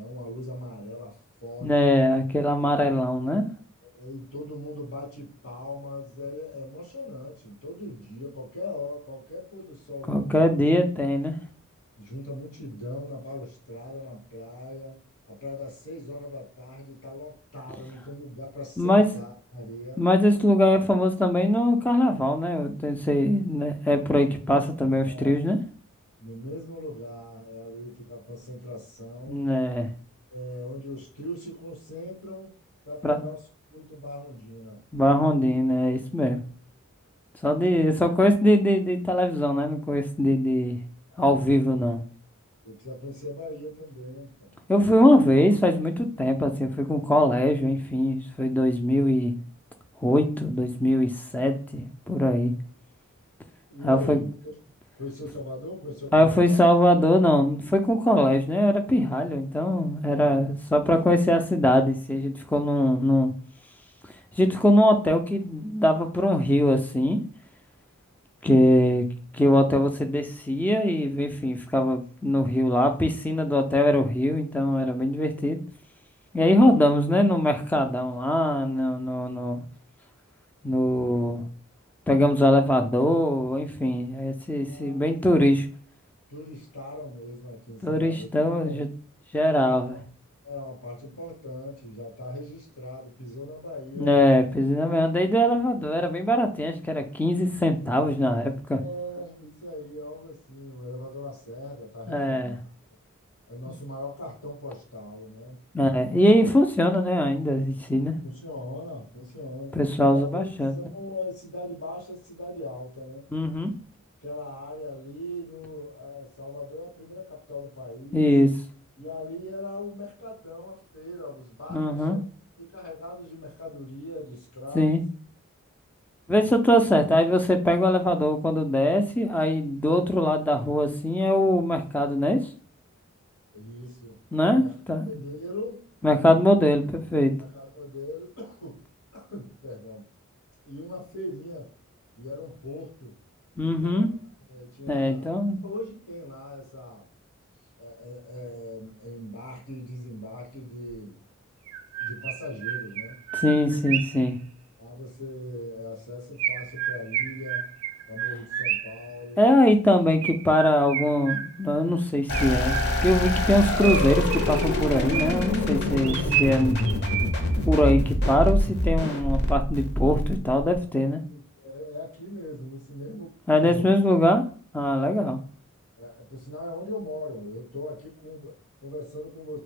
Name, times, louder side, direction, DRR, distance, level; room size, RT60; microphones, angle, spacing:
voice 1, 0.0-1.7 3.8-10.5 12.0-15.0 15.3-20.0 24.4-24.6 25.0-25.4 26.2-29.4 30.3-32.5 32.8-34.8 37.6-37.9 41.1-41.6 42.6-44.6 53.7-54.6 54.9-56.6 60.1-60.5 60.8-61.2 84.6-85.6 86.3-88.3 88.5-88.8 89.6-90.0 90.4-94.3 98.8-102.6 103.5-105.6 106.1-106.2 108.2-109.8 110.1-110.5 110.7-113.3 114.2-118.3 119.0-122.2 122.6-125.0 133.5-134.2 134.5-134.8 135.0-135.8 136.3-136.7 137.4-138.8 139.1-140.0 140.6-141.7 142.1-143.2 143.6-144.2 144.5-145.3 145.6-147.1 147.8-151.2 152.0-153.2 154.8-157.7 158.1-159.4 171.3-173.3 173.6-173.9 176.0-179.6, left 1 dB, 70° left, -3 dB, 1.0 m, -39 dB
voice 2, 1.6-3.4 10.1-11.4 18.8-19.1 20.0-25.6 29.3-29.9 33.0-33.2 34.9-36.4 37.4-40.8 41.2-42.0 44.7-49.4 50.0-52.5 53.8-54.2 56.1-63.3 64.4-67.2 68.4-69.1 69.3-75.6 76.3-79.6 80.6-81.4 82.1-85.6 87.8-88.9 89.3-90.0 94.0-98.8 102.1-102.5 103.7-103.8 105.7-108.2 109.7-110.7 113.3-113.7 118.1-118.5 121.7-122.2 124.7-125.0 126.3-132.4 134.3-135.1 136.0-137.3 143.6-144.1 144.9-145.6 153.3-154.4 159.4-166.8 167.7-171.2 173.5-174.4 174.7-175.4, left 1 dB, 10° left, 6 dB, 0.3 m, -22 dB
Chirp tweet, 150.9-151.0 151.7-154.3 156.4-159.1 160.2-161.8 162.3-163.2 163.8-165.6 166.0-167.6, right 11 dB, 75° right, 0.3 m, -31 dB
sound 1, 162.3-170.7, left 1 dB, 50° left, 0.6 m, -25 dB
3.2 x 2.1 x 3.3 m, 0.42 s
head